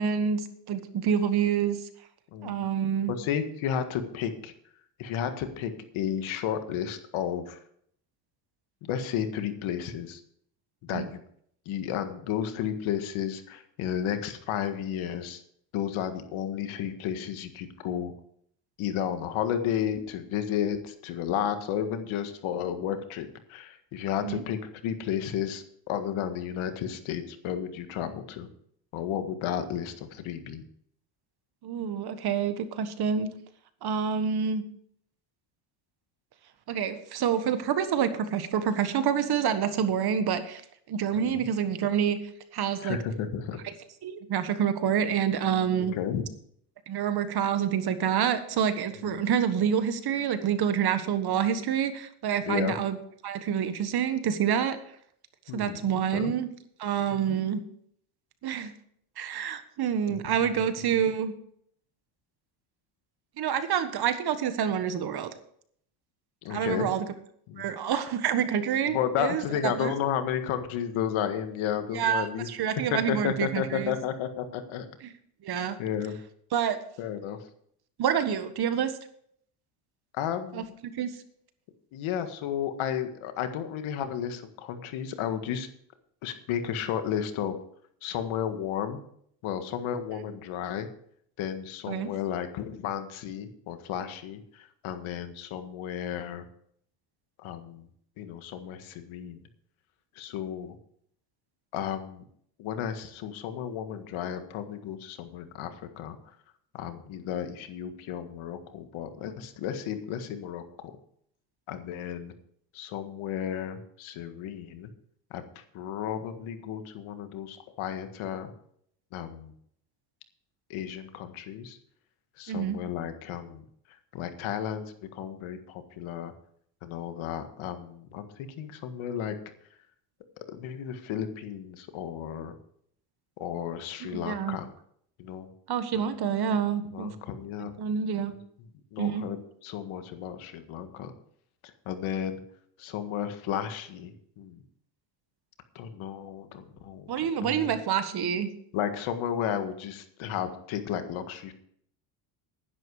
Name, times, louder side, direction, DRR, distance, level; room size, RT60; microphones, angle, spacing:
voice 1, 0.0-1.8 2.4-3.1 10.9-11.0 24.2-24.4 31.6-33.3 33.8-34.6 36.7-40.6 40.9-42.2 42.5-43.0 44.0-46.0 46.9-52.9 53.2-54.8 55.5-56.5 56.8-57.6 58.4-58.7 59.2-61.3 63.4-65.3 66.5-67.0 67.6-69.9 71.9-73.9 75.0-75.1 75.4-75.8 76.5-76.8 78.0-78.9 80.5-80.6 80.9-81.1 91.9-92.1 122.5-122.8 134.0-134.6 135.7-137.1 137.8-138.3 139.0-139.3 147.1-148.5, right 8 dB, 50° right, 10 dB, 1.5 m, -27 dB
voice 2, 3.1-4.5 5.0-7.6 8.8-10.2 10.8-11.2 11.6-15.4 15.7-18.1 18.8-28.5 28.9-30.6 41.1-41.4 42.8-43.6 45.8-46.2 49.0-49.2 52.4-52.7 55.5-56.3 57.1-57.4 60.1-60.2 66.4-66.9 67.5-67.6 67.9-68.0 68.8-72.5 72.9-74.9 75.8-76.2 77.0-77.4 80.1-80.6 81.9-85.7 86.2-87.5 88.0-89.0 89.4-90.9 91.4-96.4 97.4-97.9 98.2-99.4 100.1-100.8 101.7-102.2 102.6-106.1 106.7-110.9 111.7-112.3 112.7-114.9 115.3-118.5 119.1-119.5 120.7-121.8 122.4-123.6 124.1-126.3 126.8-129.3 130.5-132.6 133.4-134.7 135.2-135.5 135.9-136.0 136.9-137.7 138.9-141.1 141.6-142.4 142.8-144.6 145.7-147.7 148.7-151.5, left 9 dB, 70° left, 8 dB, 1.8 m, -33 dB
11.0 x 10.5 x 4.9 m, 0.66 s
cardioid pair, 100°, 50 cm